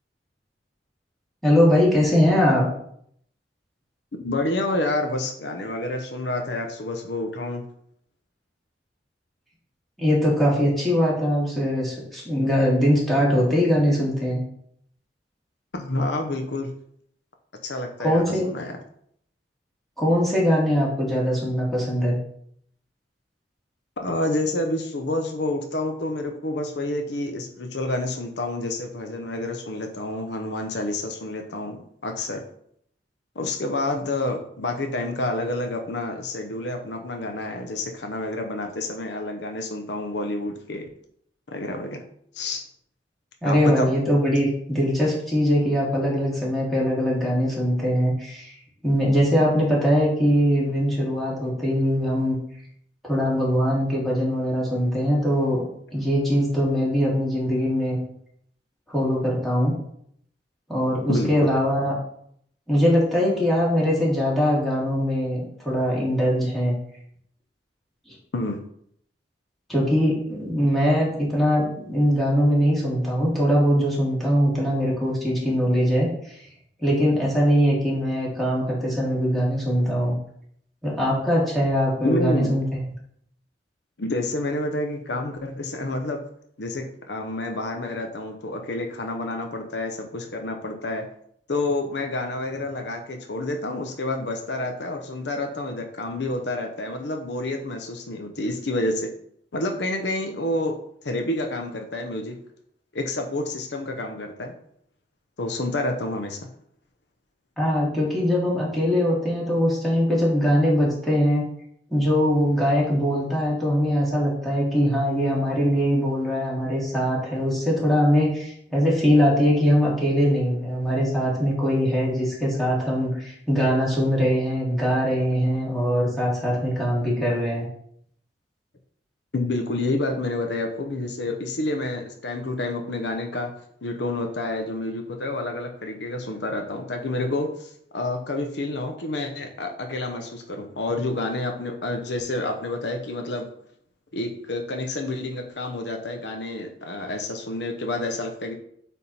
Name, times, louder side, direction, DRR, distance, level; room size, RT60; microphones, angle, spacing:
voice 1, 1.4-2.7 10.0-14.4 18.0-18.4 20.0-22.2 43.4-48.5 48.8-52.4 53.0-55.6 55.9-58.0 58.9-59.7 60.7-61.9 62.7-66.7 69.7-76.4 76.8-80.1 80.8-82.9 107.6-111.4 111.9-127.7, equal, ahead, -6 dB, 2.5 m, -22 dB
voice 2, 4.2-7.6 15.7-16.7 17.6-18.7 24.0-32.4 33.4-40.9 41.5-42.0 42.3-42.6 43.4-43.9 61.1-61.5 68.3-68.6 82.0-82.6 84.0-86.2 86.6-91.1 91.5-99.1 99.5-100.7 101.0-102.4 102.9-104.5 105.4-106.5 129.3-133.5 133.8-143.5 144.1-148.5, left 2 dB, 70° left, 4 dB, 0.8 m, -29 dB
8.4 x 3.6 x 4.3 m, 0.67 s
head